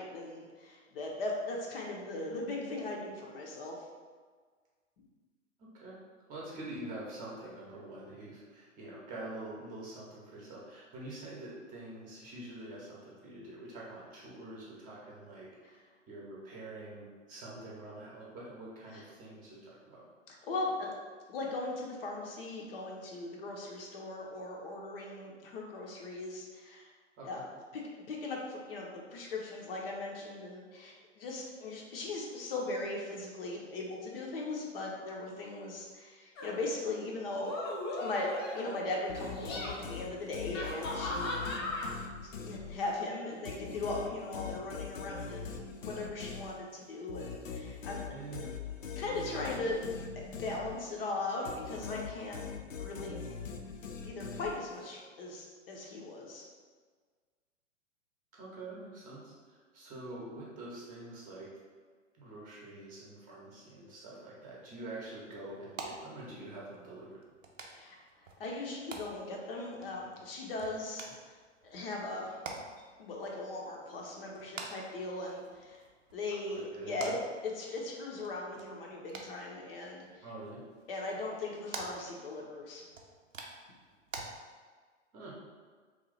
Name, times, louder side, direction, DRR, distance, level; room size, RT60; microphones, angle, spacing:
voice 1, 0.0-3.8 18.9-19.0 20.3-20.9 21.3-26.9 27.2-27.4 27.7-37.5 38.0-38.3 38.5-41.5 42.5-48.1 49.0-52.4 52.8-53.2 54.0-56.5 67.6-68.0 68.4-71.1 71.6-72.4 73.0-75.8 76.1-77.1 77.4-80.3 80.9-82.9, left 2 dB, 50° left, -2 dB, 0.7 m, -39 dB
voice 2, 5.6-5.9 6.3-20.1 27.2-27.4 48.1-48.5 58.3-61.5 62.1-67.2 76.5-77.1 80.2-80.6 85.1-85.3, right 2 dB, 20° right, -5 dB, 0.8 m, -46 dB
sound 1, 36.4-36.6 37.4-38.8 39.3-39.7 40.5-41.9, left 2 dB, 20° left, 0.3 m, -37 dB
sound 2, 39.1-43.1 43.4-51.1 51.4-54.9, left 6 dB, 85° left, 0.5 m, -42 dB
sound 3, 64.4-84.2, right 3 dB, 85° right, 0.6 m, -50 dB
3.0 x 2.4 x 3.9 m, 1.5 s
figure-of-eight pair, 110°, 38 cm